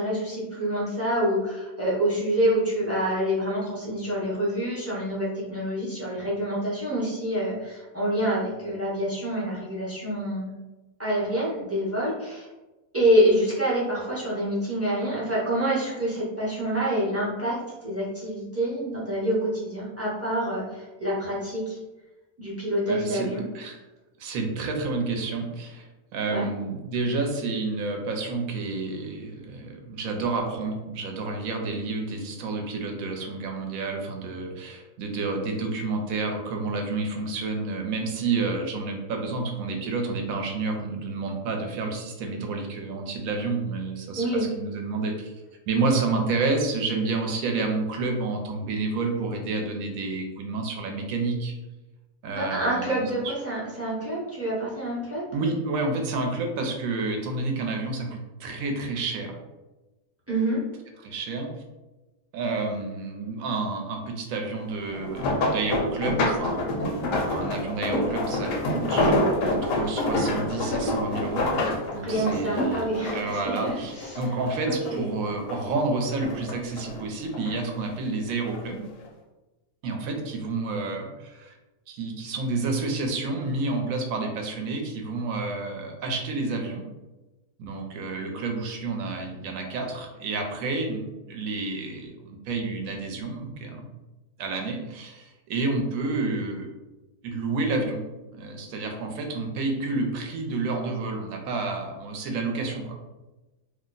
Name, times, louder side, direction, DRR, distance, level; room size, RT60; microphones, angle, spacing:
voice 1, 0.0-10.5 11.0-12.5 12.9-17.6 17.8-21.8 22.4-23.4 26.3-26.5 44.2-44.7 52.4-55.3 60.3-60.6 72.0-74.1 74.9-75.1, right 1 dB, 15° right, -7 dB, 0.5 m, -27 dB
voice 2, 22.9-23.3 23.5-23.8 24.2-45.3 45.7-51.5 52.2-53.3 55.3-59.3 61.0-61.5 62.3-66.7 67.3-72.8 73.1-78.9 79.8-81.5 81.9-86.9 87.6-93.9 94.4-96.7 97.2-98.0 98.3-103.0, right 3 dB, 70° right, 2 dB, 1.0 m, -30 dB
sound 1, 64.9-74.5 74.8-75.8 76.2-77.5 78.3-78.6 79.0-79.1, left 1 dB, 65° left, 0.9 m, -27 dB
2.7 x 2.1 x 3.7 m, 1.1 s
omnidirectional pair, 1.7 m